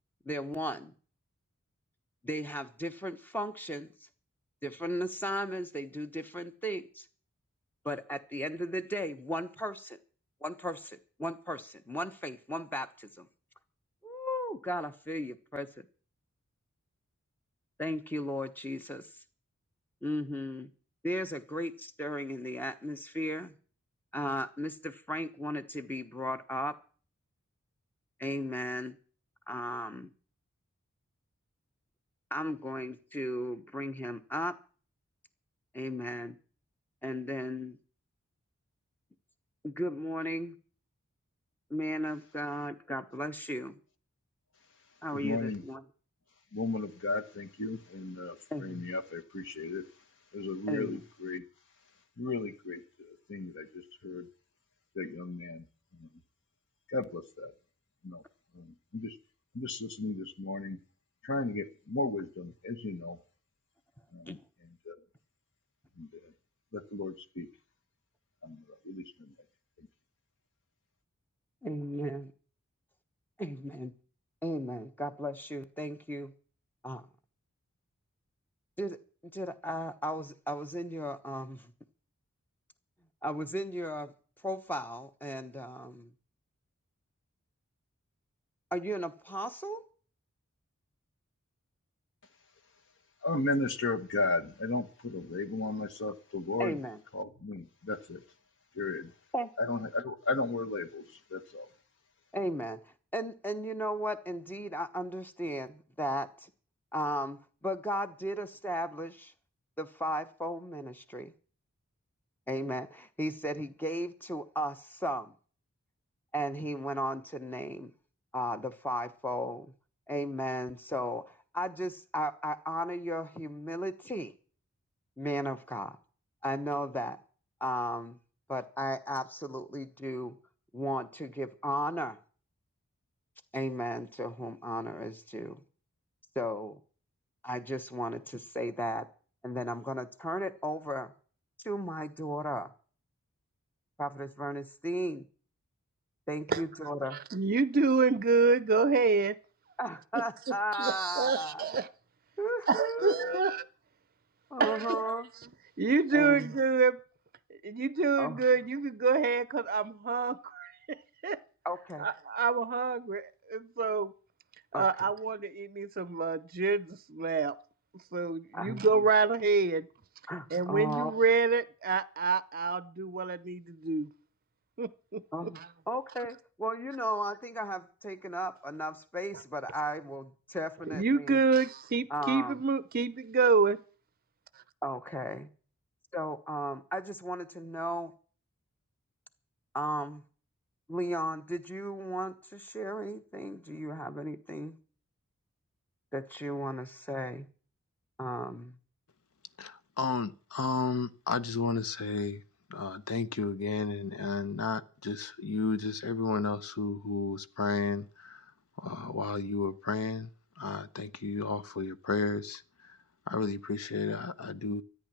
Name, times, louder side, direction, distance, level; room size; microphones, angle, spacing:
voice 1, 0.2-0.9 2.2-3.9 4.6-7.0 7.8-10.0 10.4-13.3 14.0-15.8 17.8-19.1 20.0-20.7 21.0-23.5 24.1-26.7 28.2-29.0 29.5-30.1 32.3-34.5 35.7-36.4 37.0-37.8 39.6-40.5 41.7-43.8 45.0-45.8 48.5-48.9 50.7-51.0 64.3-64.4 71.6-72.3 73.4-73.9 74.4-76.3 76.8-77.0 78.8-79.0 79.2-81.7 83.2-84.1 84.4-86.1 88.7-89.8 96.6-97.0 99.3-99.5 102.3-102.8 103.1-106.5 106.9-109.3 109.8-111.3 112.5-115.3 116.3-117.9 118.3-119.7 120.1-124.3 125.2-126.0 126.4-127.2 127.6-128.2 128.5-130.4 130.7-132.2 133.5-135.6 136.3-136.8 137.4-139.1 139.4-141.1 141.6-142.7 144.0-145.3 146.3-147.2 149.8-151.6 152.4-153.4 154.5-155.3 156.1-156.5 158.2-158.4 161.6-162.1 164.7-164.8 168.5-168.8 170.3-171.1 175.3-175.6 175.9-181.4 182.1-182.6 184.8-185.5 186.1-188.1 189.7-190.2 190.9-194.8 196.1-197.5 198.2-198.8, equal, 10° left, 1.1 m, -35 dB
voice 2, 45.1-45.6 46.5-49.8 50.3-51.4 52.2-54.3 54.9-55.6 56.0-56.1 56.9-57.5 58.0-58.2 58.5-59.1 59.5-60.8 61.2-63.2 64.1-64.4 64.9-65.0 66.0-66.1 66.7-67.5 68.4-69.0 93.2-96.8 97.1-98.2 98.8-99.1 99.6-101.0 101.3-101.7, left 3 dB, 55° left, 1.2 m, -35 dB
voice 3, 147.3-149.4 150.5-151.9 152.7-153.6 154.6-155.1 155.8-157.0 157.5-161.0 161.2-161.4 162.0-164.1 164.7-167.5 168.1-169.9 170.5-174.1 174.8-175.2 180.9-183.8, right 4 dB, 40° right, 0.6 m, -27 dB
voice 4, 199.6-202.4 202.7-208.4 208.8-210.3 210.6-213.0 213.3-214.8, left 4 dB, 75° left, 0.8 m, -33 dB
13.5 x 9.7 x 7.5 m
head